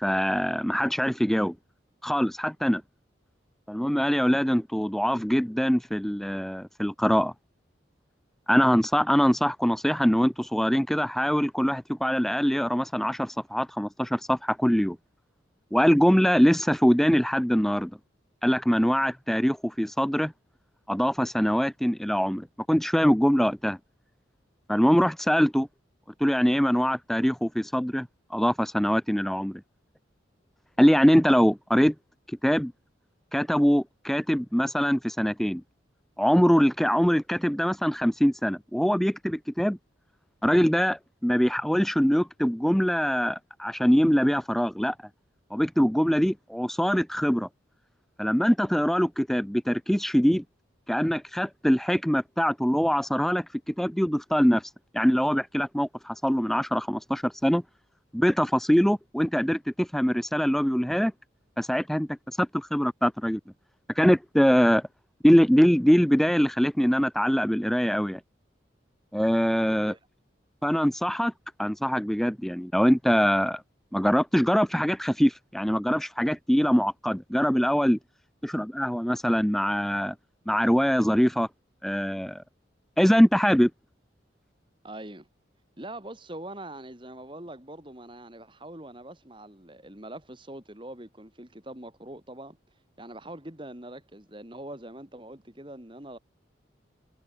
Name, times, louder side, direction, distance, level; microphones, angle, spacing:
voice 1, 0.0-1.5 2.0-2.8 3.7-7.3 8.5-15.0 15.7-17.9 18.4-20.3 20.9-23.8 24.7-25.7 26.2-29.6 30.8-31.9 32.4-32.7 33.3-35.6 36.2-39.8 40.4-44.9 45.5-47.5 48.2-50.4 50.9-57.6 58.1-61.1 61.6-63.4 64.0-64.8 65.2-68.2 69.1-69.9 70.6-71.3 71.6-73.6 73.9-78.0 78.4-80.1 80.5-81.5 81.8-82.4 83.0-83.7, equal, ahead, 0.4 m, -23 dB
voice 2, 84.8-85.3 85.8-92.6 93.0-96.2, right 1 dB, 25° right, 2.7 m, -43 dB
head